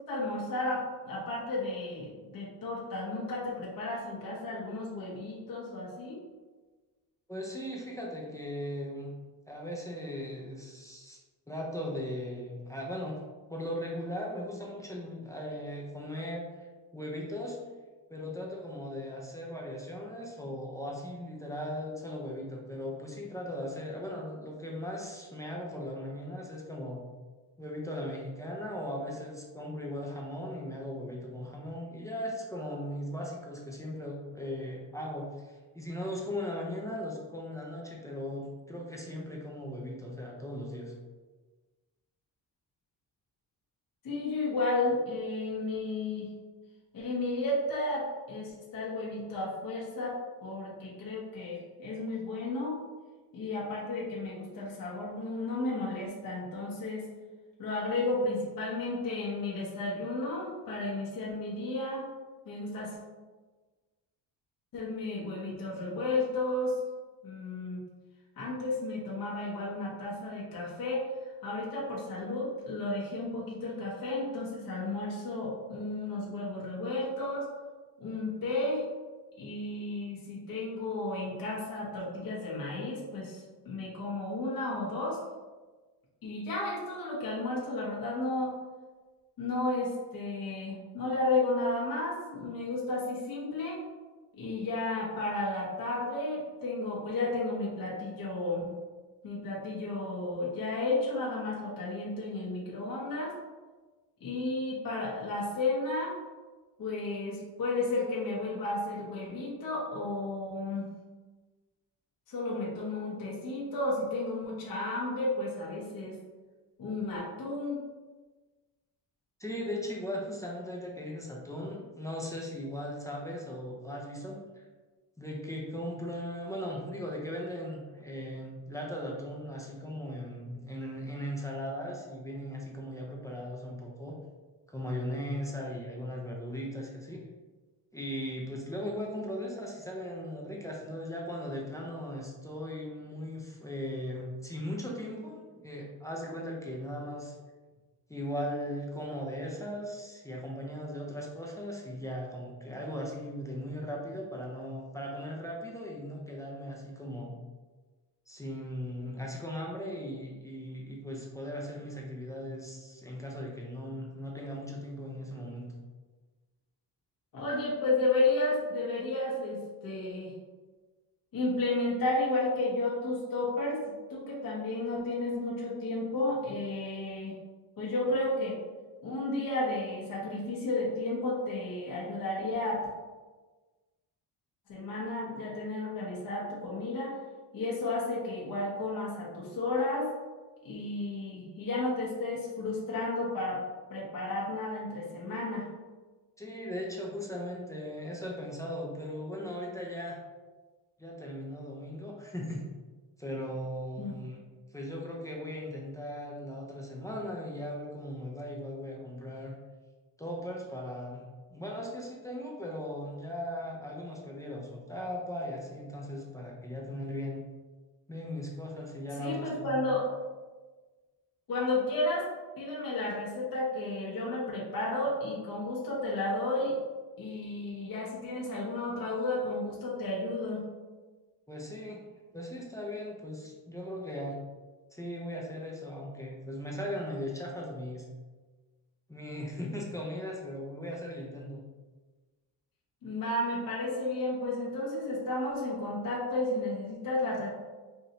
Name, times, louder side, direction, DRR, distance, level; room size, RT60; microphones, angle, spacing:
voice 1, 0.1-6.2 44.0-46.3 46.9-52.8 53.3-57.1 57.6-62.0 62.4-63.0 64.7-66.7 67.2-67.8 68.4-77.5 78.0-78.8 79.4-85.2 86.2-88.5 89.4-93.8 94.3-98.7 99.2-103.3 104.2-106.1 106.8-110.9 112.3-116.2 116.8-117.8 167.3-170.3 171.3-173.8 174.1-177.4 177.8-178.6 179.0-182.8 184.7-187.2 187.5-190.1 190.6-193.6 193.9-195.7 204.0-204.2 219.2-220.1 221.5-222.3 222.6-226.8 227.2-230.6 243.0-247.5, left 2 dB, 55° left, -5 dB, 1.1 m, -33 dB
voice 2, 7.3-9.1 9.5-11.2 11.5-13.2 13.5-16.7 16.9-17.6 18.1-27.0 27.6-40.9 119.4-124.7 125.2-134.2 134.7-137.2 137.9-147.3 148.1-157.3 158.3-165.7 196.4-200.2 201.0-202.6 203.2-204.4 204.7-209.5 210.2-217.4 218.1-219.8 231.5-232.0 232.3-234.4 234.9-238.1 239.1-241.7, left 1 dB, 10° left, -2 dB, 0.5 m, -38 dB
4.8 x 2.7 x 2.9 m, 1.3 s
cardioid pair, 130°, 42 cm